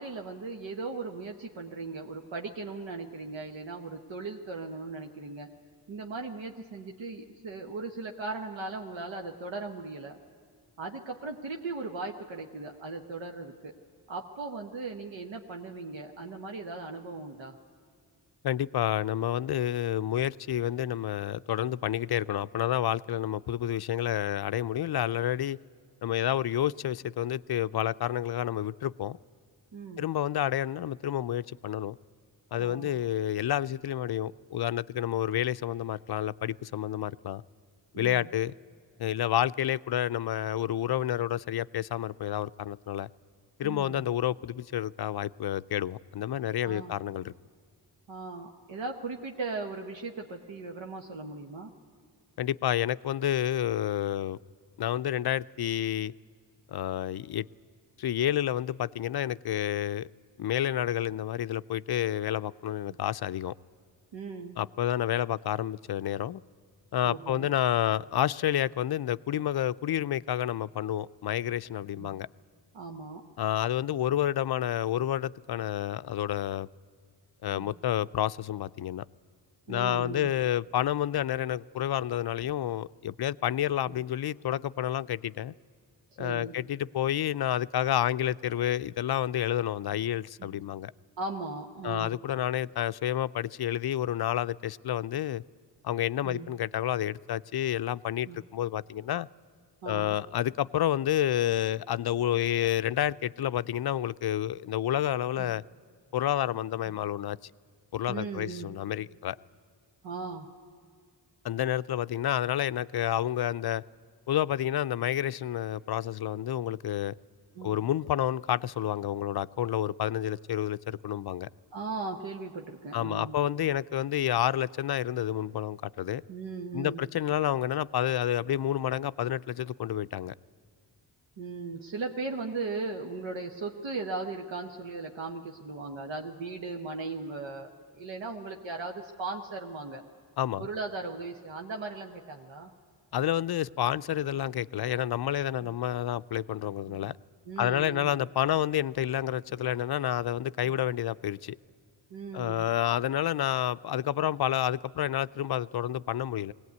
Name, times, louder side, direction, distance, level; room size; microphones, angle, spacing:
voice 1, 0.0-5.5 5.9-10.2 10.8-13.7 14.1-17.6 29.7-30.1 32.6-32.9 37.9-38.3 43.6-44.1 46.6-46.9 48.1-51.7 62.9-63.0 64.1-64.6 67.0-67.5 72.0-72.1 72.7-73.2 77.5-77.7 79.7-80.3 83.9-84.0 86.2-86.5 89.9-90.0 90.4-90.5 91.2-92.1 96.2-96.5 98.3-98.4 99.8-100.1 105.4-105.5 106.9-107.0 108.1-108.7 110.0-110.5 117.5-117.8 121.7-123.4 126.3-127.0 131.4-140.0 140.6-142.7 145.6-145.7 146.8-147.0 147.5-148.1 152.1-152.7, right 3 dB, 80° right, 1.1 m, -38 dB
voice 2, 18.4-25.6 26.0-29.2 30.0-32.0 32.5-37.4 37.9-38.5 39.0-43.1 43.6-47.3 52.4-54.4 54.8-56.1 56.7-57.5 58.0-60.1 60.4-63.5 64.6-66.4 66.9-72.3 73.4-76.7 77.4-79.0 79.7-85.5 86.2-90.9 91.8-95.4 95.8-99.3 99.8-105.6 106.1-107.5 107.9-109.4 111.4-113.8 114.3-117.1 117.6-121.5 122.9-126.2 126.7-130.3 140.4-140.7 143.1-147.2 147.6-151.6 152.3-156.5, left 11 dB, 60° left, 0.5 m, -29 dB
20.5 x 17.5 x 9.4 m
cardioid pair, 50°, 45 cm